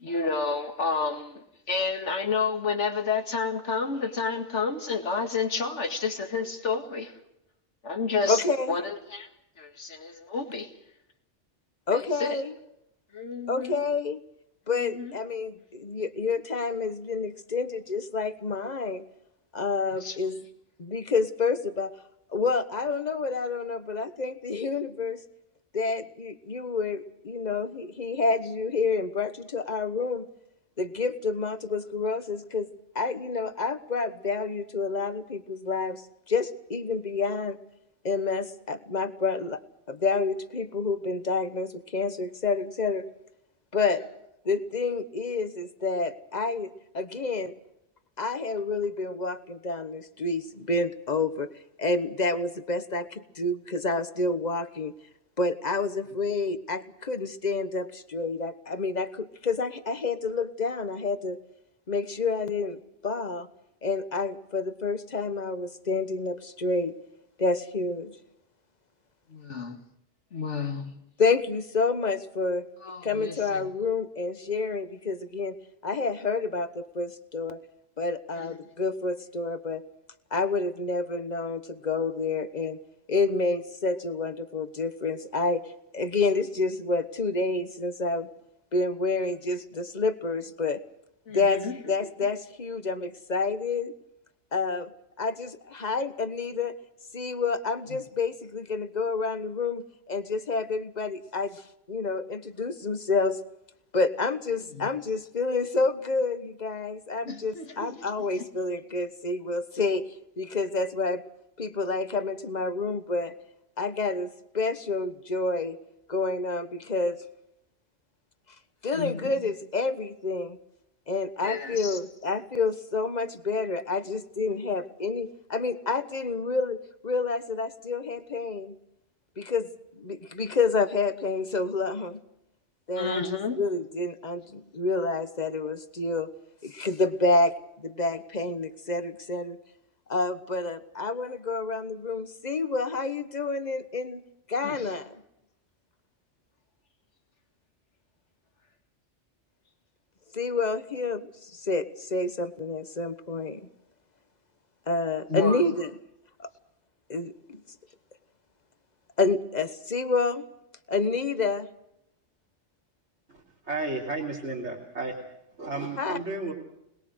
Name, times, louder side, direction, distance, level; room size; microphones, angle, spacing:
voice 1, 0.0-7.2 7.8-8.4 8.7-9.3 9.6-10.7 11.9-12.4 13.1-13.7 14.8-15.1 20.0-20.2 69.3-69.8 70.3-70.9 72.8-73.7 78.3-78.6 91.3-92.0 104.8-104.9 107.2-107.9 118.9-119.4 121.4-122.0 132.9-133.6 144.6-144.8 155.3-155.6, left 4 dB, 90° left, 2.4 m, -30 dB
voice 2, 8.3-8.8 11.9-12.5 13.5-14.2 14.7-19.0 19.5-20.4 20.8-21.9 22.3-25.2 25.7-30.3 30.8-32.7 32.9-37.6 38.0-39.6 39.9-43.0 43.7-44.0 44.4-47.5 48.2-51.5 51.8-54.9 55.4-61.4 61.9-63.5 63.8-66.9 67.4-68.2 71.2-72.6 73.0-75.5 75.8-77.6 78.0-79.8 80.3-82.8 83.1-85.7 85.9-88.3 88.7-90.8 91.3-91.6 91.9-93.9 94.5-94.9 95.2-96.7 97.1-103.4 103.9-110.0 110.4-111.2 111.6-113.3 113.8-115.8 116.1-117.2 118.8-120.6 121.1-126.8 127.0-128.7 129.4-132.2 132.9-136.3 136.6-139.6 140.1-144.2 144.5-145.1 150.3-153.6 154.9-155.9 156.4-156.5 157.1-157.6 159.2-160.5 160.9-161.7 166.0-166.2, left 3 dB, 40° left, 1.3 m, -28 dB
voice 3, 163.3-165.2 165.6-166.5, right 2 dB, 75° right, 3.9 m, -33 dB
26.5 x 20.5 x 6.3 m
omnidirectional pair, 1.2 m